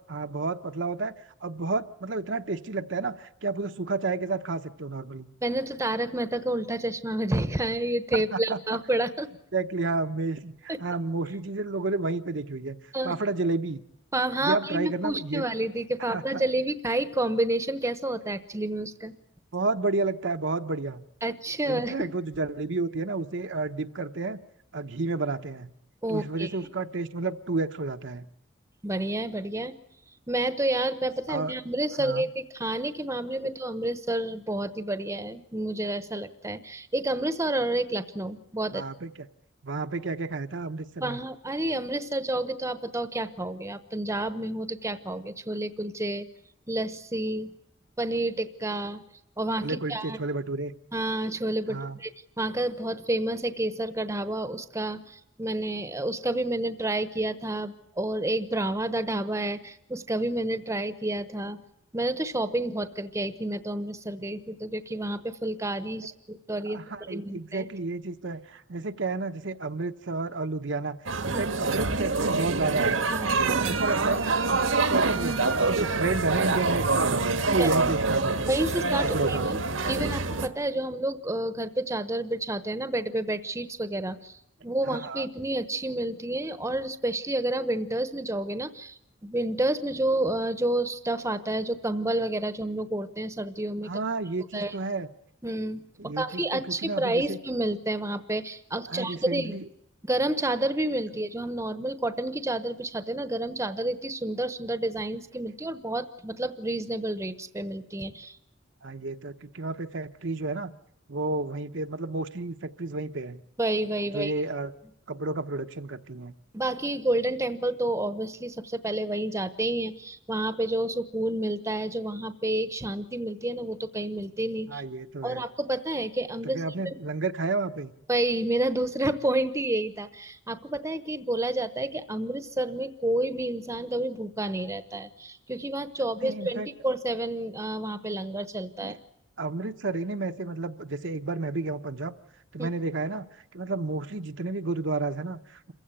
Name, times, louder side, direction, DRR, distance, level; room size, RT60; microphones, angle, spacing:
voice 1, 0.1-1.1 1.4-5.3 8.3-8.6 9.5-12.8 13.0-13.8 14.4-15.4 16.1-16.5 19.5-21.0 21.7-24.4 24.7-25.7 26.1-28.3 31.3-31.5 32.0-32.2 38.7-39.1 39.6-41.2 49.6-50.7 51.7-52.0 66.7-71.0 71.4-73.0 73.4-75.4 75.6-77.2 77.5-78.5 79.0-79.5 84.9-85.3 93.9-95.1 96.0-97.4 98.9-99.6 108.8-110.7 111.1-113.4 114.1-114.7 115.1-116.3 124.7-125.4 126.5-127.9 136.2-136.7 138.8-139.0 139.4-142.1 142.5-143.3 143.5-145.7, right 3 dB, 65° right, 7 dB, 0.9 m, -31 dB
voice 2, 5.4-9.3 10.7-10.8 12.9-13.1 14.1-19.1 21.2-21.9 26.0-26.5 28.8-29.8 30.3-38.8 41.0-46.3 46.7-47.5 48.0-49.0 49.4-50.2 50.9-52.1 52.4-61.6 61.9-67.7 71.3-71.4 73.1-73.5 77.6-77.7 78.5-79.6 79.9-93.9 94.5-94.8 95.4-99.5 100.0-108.4 113.6-114.3 116.5-124.8 125.2-127.0 128.1-139.0 142.6-142.7, right 1 dB, 15° right, 12 dB, 0.9 m, -29 dB
sound 1, 71.1-80.5, right 3 dB, 85° right, 1.5 m, -26 dB
27.5 x 15.5 x 9.0 m, 0.79 s
head